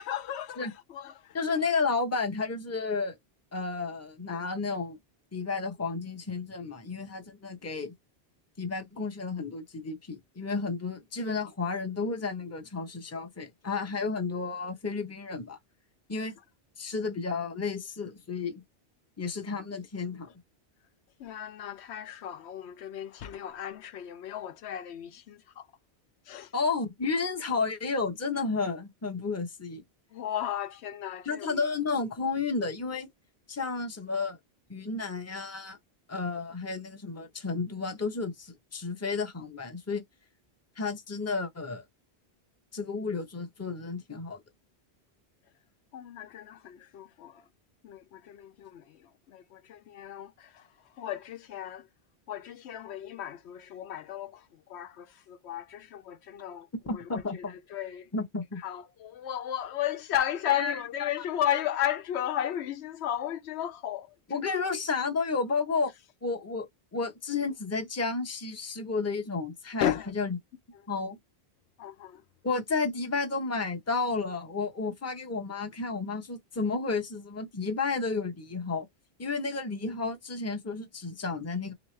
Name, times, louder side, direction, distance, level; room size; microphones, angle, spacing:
voice 1, 0.0-1.4 21.2-25.7 26.3-26.5 30.1-31.6 45.9-47.4 47.8-50.7 51.0-51.9 52.3-54.4 54.7-56.7 56.9-58.1 58.6-64.4 69.8-70.1 70.7-70.8 71.8-72.2, left 11 dB, 85° left, 0.9 m, -34 dB
voice 2, 1.3-3.2 3.5-5.0 5.3-7.9 8.6-15.6 16.1-16.4 16.8-18.6 19.2-20.3 26.5-29.8 31.3-33.1 33.5-34.4 34.7-35.8 36.1-40.0 40.8-41.8 42.7-44.4 56.9-57.5 58.1-58.6 60.5-61.1 64.3-65.9 66.2-66.7 66.9-70.4 70.9-71.2 72.4-78.9 79.2-81.7, left 4 dB, 15° left, 0.7 m, -32 dB
3.3 x 3.0 x 3.2 m
omnidirectional pair, 1.1 m